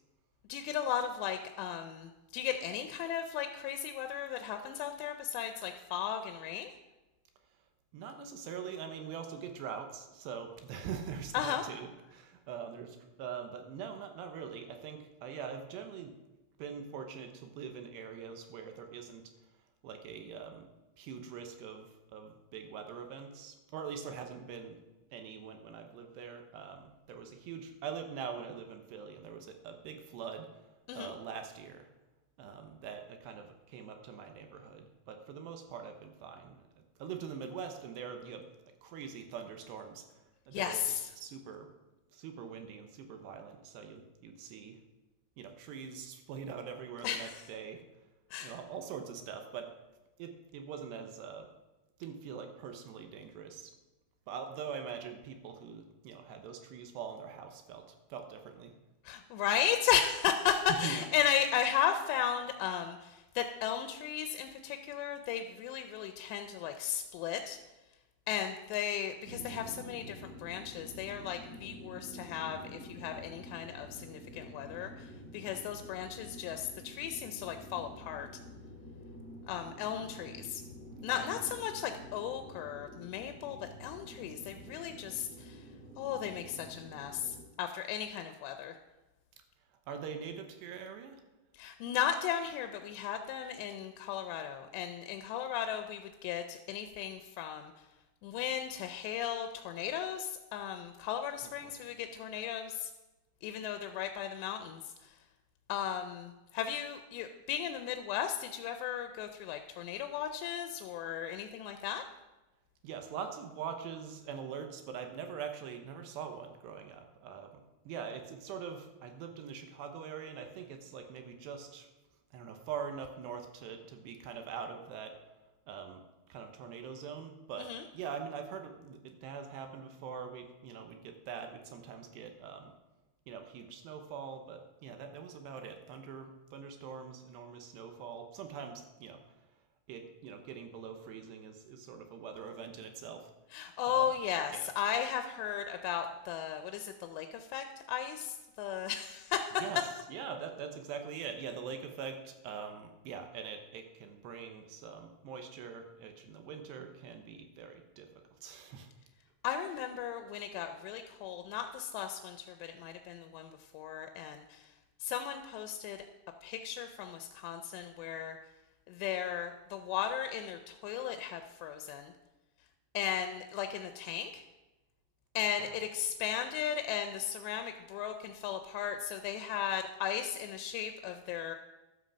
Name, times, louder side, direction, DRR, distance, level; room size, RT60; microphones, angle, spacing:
voice 1, 0.5-6.7 11.3-11.6 30.9-31.1 40.5-41.1 47.0-47.3 48.3-48.5 59.1-67.6 68.3-74.9 75.3-78.3 79.5-80.6 81.0-85.6 86.0-88.7 91.6-97.7 98.2-102.9 103.4-104.8 105.7-112.0 127.6-127.8 143.5-149.5 159.4-164.6 165.0-166.0 166.4-168.4 168.9-172.1 172.9-174.4 175.4-181.6, left 9 dB, 90° left, 7 dB, 2.8 m, -35 dB
voice 2, 7.9-16.1 16.6-19.3 19.8-20.7 21.0-24.8 25.1-30.7 30.9-31.9 32.4-36.6 37.0-38.5 38.8-40.2 40.5-41.7 42.1-44.8 45.4-47.8 48.4-49.7 50.2-51.5 52.0-53.7 54.3-58.7 60.4-61.1 81.1-81.4 89.9-91.2 101.4-101.8 112.8-121.9 122.3-125.2 125.7-126.0 126.3-132.7 133.3-139.2 139.9-143.3 143.9-144.2 144.5-144.6 149.5-158.1 158.4-158.9 159.6-159.8 175.6-175.7, right 7 dB, 85° right, 5 dB, 3.2 m, -43 dB
sound 1, 69.2-87.4, equal, 65° right, 6.4 m, -49 dB
12.0 x 7.9 x 6.3 m, 1.1 s
omnidirectional pair, 4.8 m